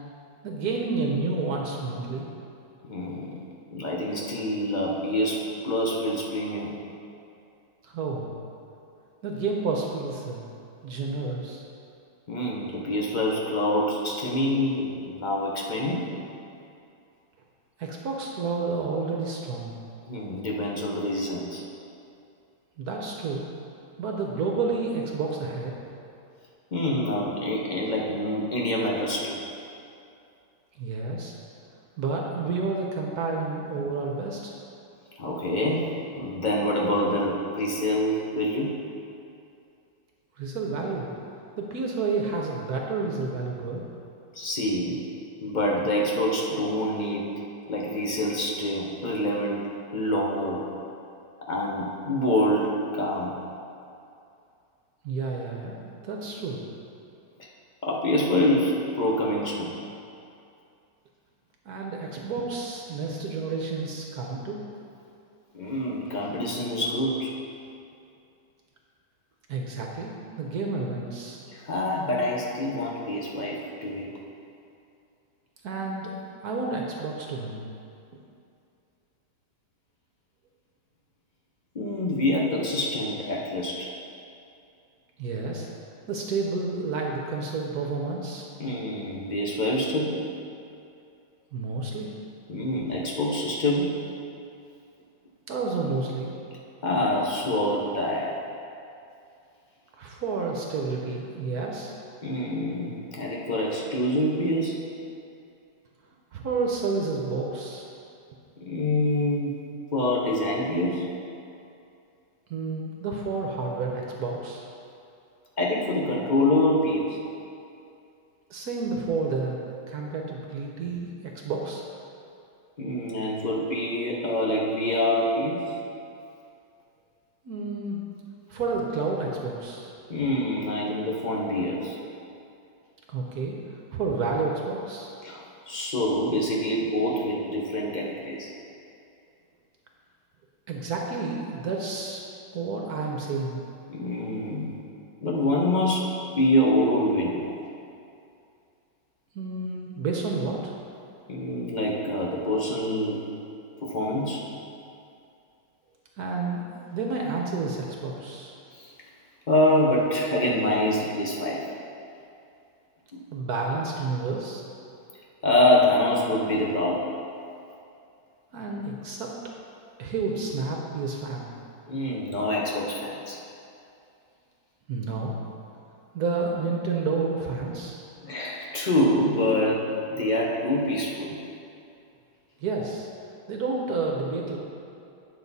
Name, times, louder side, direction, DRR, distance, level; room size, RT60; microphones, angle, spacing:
voice 1, 0.4-2.3 7.8-8.3 9.2-10.4 10.8-11.6 17.8-19.7 22.8-23.4 24.0-25.7 30.8-31.3 32.0-34.6 40.4-41.1 41.6-43.8 55.0-56.6 61.6-64.6 69.5-71.4 75.6-76.2 76.4-77.6 85.2-85.7 86.1-88.5 91.5-92.1 95.5-96.3 100.0-101.9 106.3-107.8 112.5-114.6 118.5-119.6 119.9-121.8 127.4-128.0 128.5-129.9 133.1-133.6 133.9-135.1 140.7-142.2 142.5-143.6 149.3-150.7 156.2-158.5 163.3-164.6 168.5-169.3 170.0-171.5 174.9-175.4 176.1-178.1 182.6-183.1 183.5-184.6, right 4 dB, 65° right, 0 dB, 1.1 m, -30 dB
voice 2, 2.8-3.4 3.7-6.8 12.3-16.1 20.1-21.6 26.7-29.4 35.2-38.7 44.3-45.0 45.4-47.3 47.7-49.6 49.9-50.6 51.5-53.3 57.4-57.5 57.8-59.8 65.5-67.3 71.5-74.1 81.7-84.0 88.6-90.2 92.5-94.0 96.8-98.3 102.2-104.8 108.6-109.6 109.9-111.1 115.6-117.2 122.8-125.7 130.1-132.0 135.2-138.5 143.9-144.7 145.2-147.5 151.3-153.2 153.8-154.4 158.8-158.9 159.5-161.6 163.1-163.2 165.4-167.2 171.9-173.4 178.2-181.4, left 1 dB, 50° left, -3 dB, 0.5 m, -26 dB
9.1 x 6.4 x 4.0 m, 2.6 s
omnidirectional pair, 2.1 m